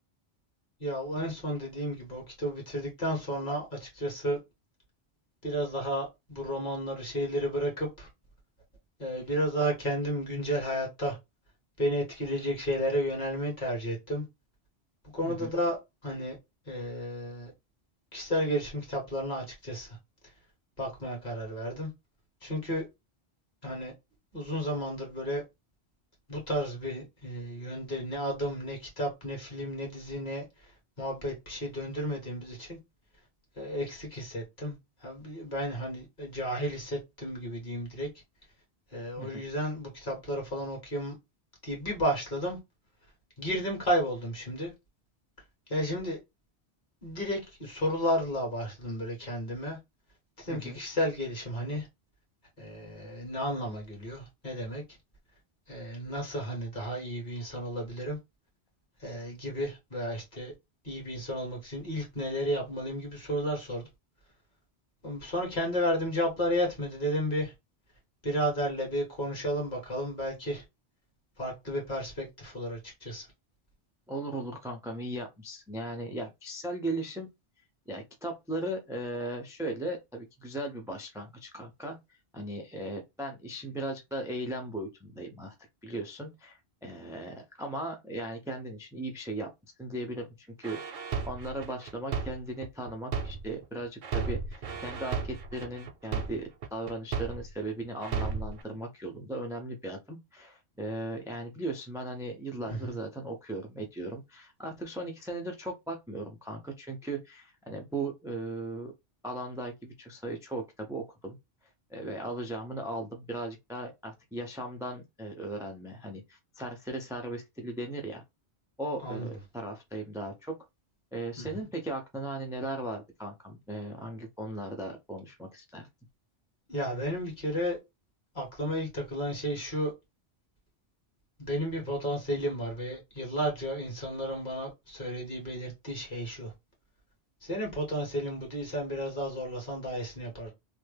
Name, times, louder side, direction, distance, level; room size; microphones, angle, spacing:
voice 1, 0.8-4.4 5.4-8.1 9.0-11.2 11.8-14.2 15.1-15.8 16.0-16.4 16.7-17.5 18.1-20.0 20.8-21.9 22.4-22.9 23.6-23.9 24.3-25.4 26.3-30.7 31.0-32.8 33.6-34.8 35.0-38.1 38.9-41.2 41.6-42.6 43.4-44.7 45.7-46.2 47.0-49.8 50.4-51.9 52.6-54.8 55.7-58.2 59.0-60.5 60.8-63.9 65.0-67.5 68.2-70.6 71.4-73.3 102.7-102.9 119.0-119.3 121.4-121.6 126.7-127.8 128.3-129.9 131.4-136.5 137.4-140.5, equal, 45° left, 1.7 m, -32 dB
voice 2, 74.1-77.3 77.9-82.0 82.3-85.5 85.8-89.5 89.8-108.9 109.2-111.4 111.9-118.2 118.8-120.5 121.1-125.9, right 1 dB, 5° right, 0.3 m, -37 dB
sound 1, 90.6-93.6 94.0-97.6 98.0-98.6, right 5 dB, 55° right, 0.7 m, -34 dB
3.2 x 2.2 x 3.3 m
omnidirectional pair, 1.1 m